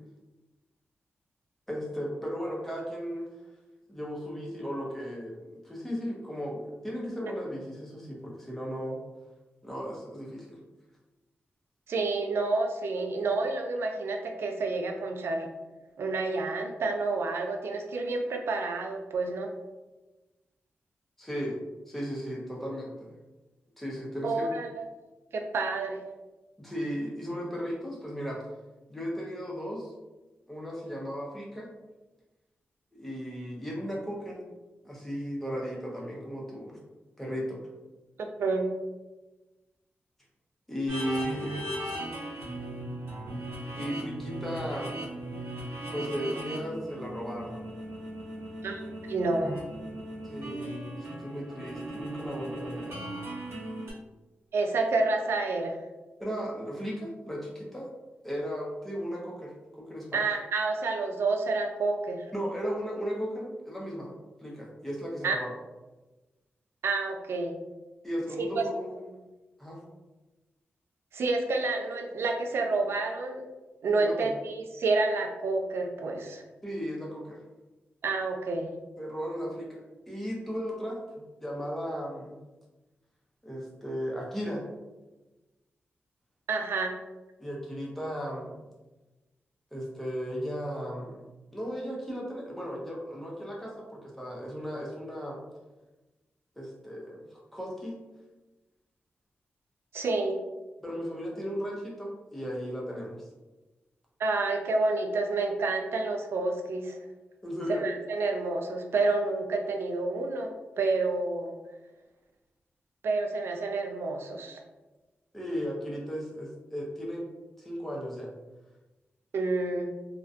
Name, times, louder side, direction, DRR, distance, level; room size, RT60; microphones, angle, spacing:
voice 1, 1.7-3.3 3.9-9.0 9.6-10.6 21.2-21.6 21.9-23.1 23.8-24.5 26.6-28.4 28.9-29.9 30.5-31.7 32.9-34.4 34.8-36.8 37.2-37.6 40.7-41.6 43.8-45.0 45.9-47.6 50.2-53.0 56.2-57.9 58.2-60.2 62.3-64.1 64.4-65.5 68.0-69.1 69.6-69.8 74.0-74.4 76.6-77.4 79.0-79.8 80.1-82.4 83.4-84.6 87.4-88.5 89.7-91.2 91.5-95.4 96.6-98.0 100.8-103.3 107.4-107.9 115.3-117.2 117.6-118.3, equal, 5° left, -3 dB, 0.5 m, -36 dB
voice 2, 11.9-15.5 16.0-19.5 24.2-24.8 25.3-26.0 38.4-38.8 48.6-48.8 49.1-49.5 54.5-55.8 60.1-62.3 65.2-65.4 66.8-67.5 68.4-68.6 71.1-73.4 73.8-76.4 78.0-78.7 86.5-87.0 99.9-100.4 104.2-107.0 107.8-111.5 113.0-114.6 119.3-119.9, right 3 dB, 70° right, 4 dB, 0.3 m, -29 dB
sound 1, 40.9-53.9, right 1 dB, 85° right, 0.8 m, -38 dB
2.5 x 2.1 x 2.4 m, 1.1 s
wide cardioid pair, 170°, 4 cm